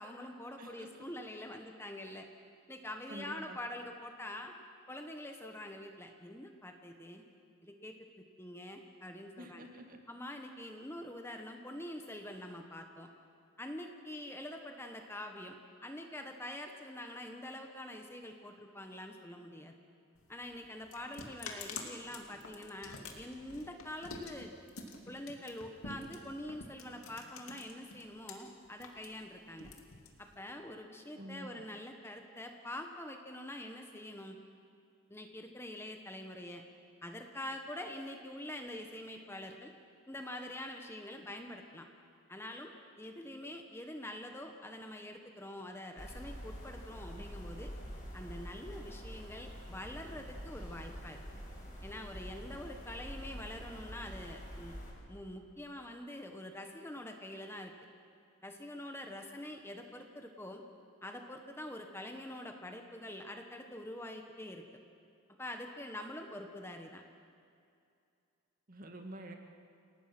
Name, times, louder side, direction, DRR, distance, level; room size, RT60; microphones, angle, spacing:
voice 1, 0.0-2.3 2.7-4.5 4.9-7.2 7.6-7.9 8.4-9.7 10.1-13.1 13.6-15.6 15.8-19.7 20.3-24.5 25.1-29.7 30.2-34.4 35.1-36.6 37.0-39.7 40.1-41.9 42.3-47.7 48.1-51.2 51.8-54.8 55.1-57.7 58.4-60.6 61.0-64.6 65.4-67.0, left 1 dB, 10° left, 4 dB, 1.2 m, -45 dB
voice 2, 0.6-1.1 3.1-3.6 9.4-10.0 31.2-31.5 68.7-69.3, right 1 dB, 40° right, 4 dB, 1.9 m, -48 dB
sound 1, 20.2-28.3 28.7-30.6, left 4 dB, 90° left, 2.5 m, -47 dB
sound 2, 46.0-54.9, equal, 35° left, 6.5 m, -46 dB
28.5 x 18.5 x 6.1 m, 2.4 s
head